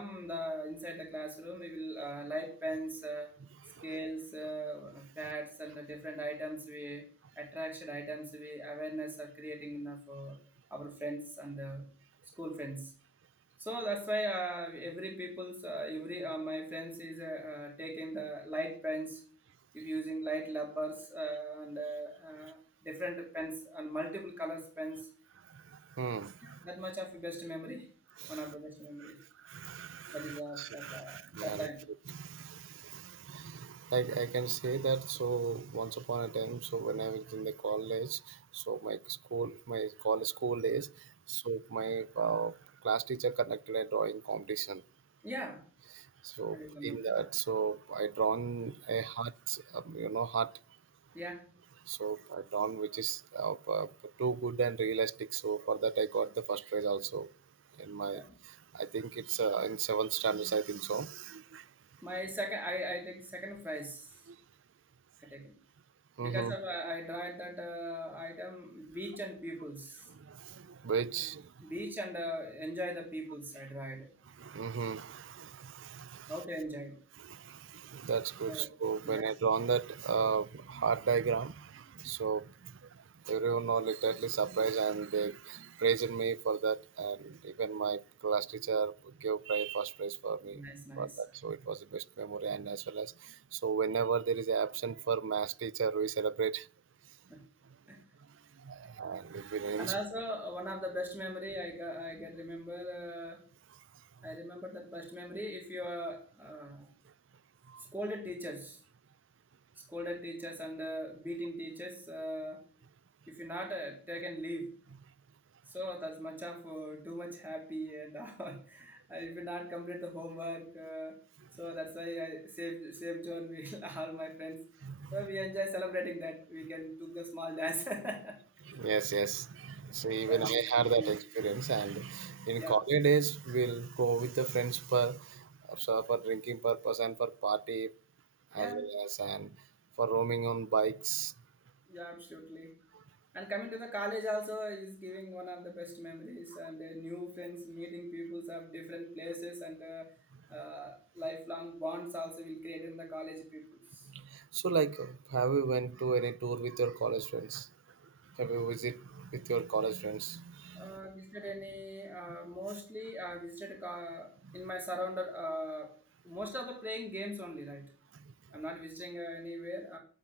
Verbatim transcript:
the inside the classroom we will uh, light pens, uh, scales, uh, pads, and the different items we attraction items we awareness are creating enough for our friends and uh, school friends. So that's why uh, every people's uh, every uh, my friends is uh, uh, taking the light pens, using light rubbers uh, and uh, uh, different pens and multiple colors pens. Hmm. That much of the best memory, one of the best memory. That is uh, like uh, that Yeah, time. like I can say that. So once upon a time, so when I was in the college, so my school, my college school days, so my uh, class teacher conducted a drawing competition. Yeah, I So in remember. that, so I drawn a heart, um, you know, heart. Yeah, So I drawn which is uh, uh, too good and realistic. So for that, I got the first prize also. In my, yeah. I think it's uh, in seventh standards. I think so. My second, I I take second prize. I take it because of Mm-hmm. uh, I tried that uh, item beach and peoples, Which, beach and uh, enjoy the peoples. I tried mm-hmm. how to enjoy. That's good. Uh, So when I yeah, drawn that uh, heart diagram, so everyone was literally surprised and they praised me for that, and even my class teacher gave prize first prize for me nice, for that. nice. So it was the best memory, and as well as so whenever there is an absent for math teacher, we celebrate, and if we And in also uh, one of the best memory I ca- I can remember. Uh, I remember the best memory if you are uh, scolded teachers, scolded teachers and uh, beating teachers. Uh, if you not uh, taken leave, so that's much of uh, too much happy and all. And if you not complete the homework, uh, so that's why I save save John with all my friends. So we enjoy celebrating that. We can do the small dance. yes, yes. So even I had that experience, and in Yeah, college days, we'll go with the friends for so for drinking purpose and for party, as yeah. well as and for roaming on bikes. Yeah, absolutely. And coming to the college also is giving one of the best memories and uh, new friends, meeting peoples of different places and uh, uh, lifelong bonds also will create in the college peoples. So, like, have you went to any tour with your college friends? Have you visit with your college friends? Uh, visited any uh, mostly uh, visited uh, in my surrounded uh, most of the playing games only, right? I'm not visiting uh, anywhere. Uh,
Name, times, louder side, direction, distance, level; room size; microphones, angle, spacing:
voice 1, 0.0-3.3 3.8-7.1 7.4-10.4 10.7-11.9 12.4-13.0 13.6-19.2 19.7-25.1 26.4-27.9 28.3-29.2 30.1-31.8 45.2-45.6 46.5-47.1 51.1-51.5 58.1-58.3 62.0-64.1 65.2-65.6 66.2-70.1 71.6-74.1 76.3-77.0 78.4-78.7 79.0-79.3 90.5-91.2 97.3-97.4 97.9-98.0 98.8-98.9 99.8-103.5 104.2-106.9 107.9-108.8 109.9-112.6 113.3-114.8 115.7-121.2 121.6-124.6 125.1-128.4 129.9-130.0 130.2-131.1 132.5-132.8 138.6-138.9 141.9-142.7 143.3-150.1 150.5-154.1 160.8-166.0 166.2-167.9 168.5-170.0, equal, 10° right, 3.8 m, -40 dB
voice 2, 25.5-26.6 28.2-28.4 29.0-29.1 29.4-31.7 32.1-40.9 41.3-42.6 42.8-44.8 45.9-50.5 51.9-53.9 54.2-57.3 57.8-61.6 64.3-64.4 66.2-66.5 70.2-71.5 74.4-76.3 77.2-82.7 83.3-90.6 91.0-96.7 98.6-99.9 107.7-107.8 124.8-125.2 128.7-137.9 138.5-139.6 140.0-141.3 142.9-143.0 154.1-157.7 158.4-160.9 168.5-168.6, right 6 dB, 85° right, 0.5 m, -33 dB
12.0 x 9.3 x 7.5 m
head